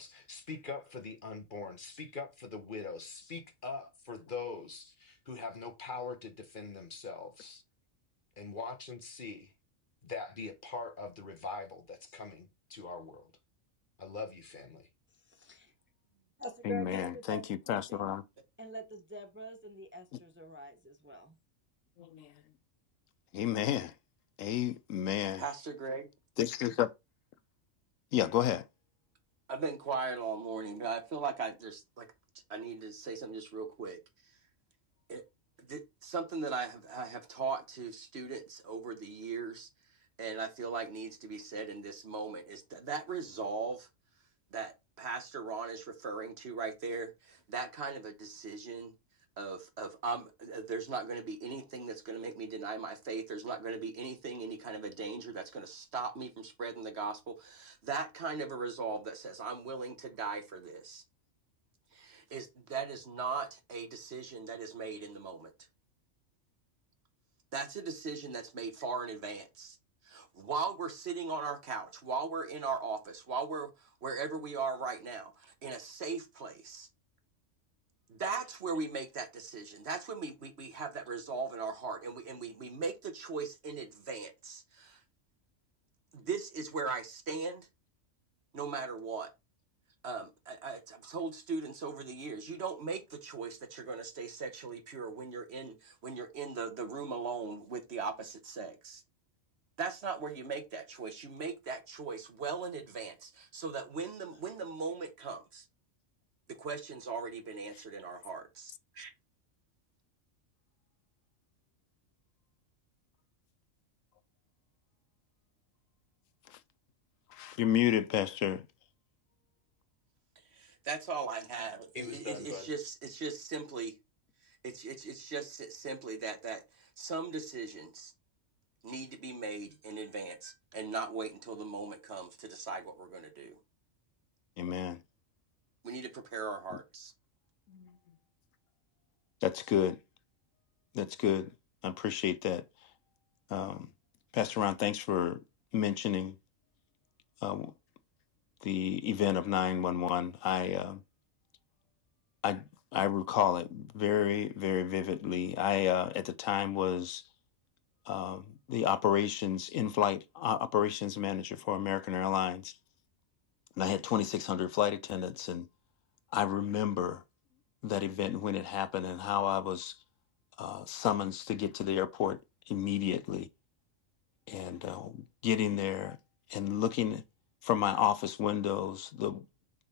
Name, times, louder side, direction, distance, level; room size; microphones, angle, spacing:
voice 1, 0.0-7.6 8.4-9.5 10.0-13.3 14.0-14.9 121.9-122.7, left 4 dB, 40° left, 1.2 m, -42 dB
voice 2, 15.3-15.7 16.4-18.1 18.6-21.3, right 1 dB, 10° right, 0.6 m, -45 dB
voice 3, 16.6-18.2 22.0-22.3 23.3-23.9 24.4-25.4 26.4-26.9 28.1-28.6 117.3-118.7 134.6-135.0 137.7-137.9 139.4-140.0 140.9-141.5 141.8-142.6 143.5-143.9 144.3-145.4 145.7-146.4 147.4-147.7 148.6-151.0 152.4-152.6 152.9-157.2 158.1-162.7 163.8-165.7 166.3-167.2 167.8-169.9 170.6-172.4 172.7-173.5 174.5-176.2 176.5-177.2 177.6-179.4, left 10 dB, 80° left, 1.0 m, -31 dB
voice 4, 25.4-26.1 29.5-32.1 32.5-34.0 35.1-35.2 35.6-39.7 40.2-43.9 44.5-48.9 49.4-61.0 61.9-65.5 67.5-69.8 70.0-76.9 78.1-85.0 86.1-87.7 88.5-89.3 90.0-99.0 99.8-105.6 106.6-109.1 120.5-123.9 124.4-128.1 128.8-133.6 135.8-137.1, right 4 dB, 55° right, 1.4 m, -39 dB
6.6 x 3.9 x 4.2 m
omnidirectional pair, 1.3 m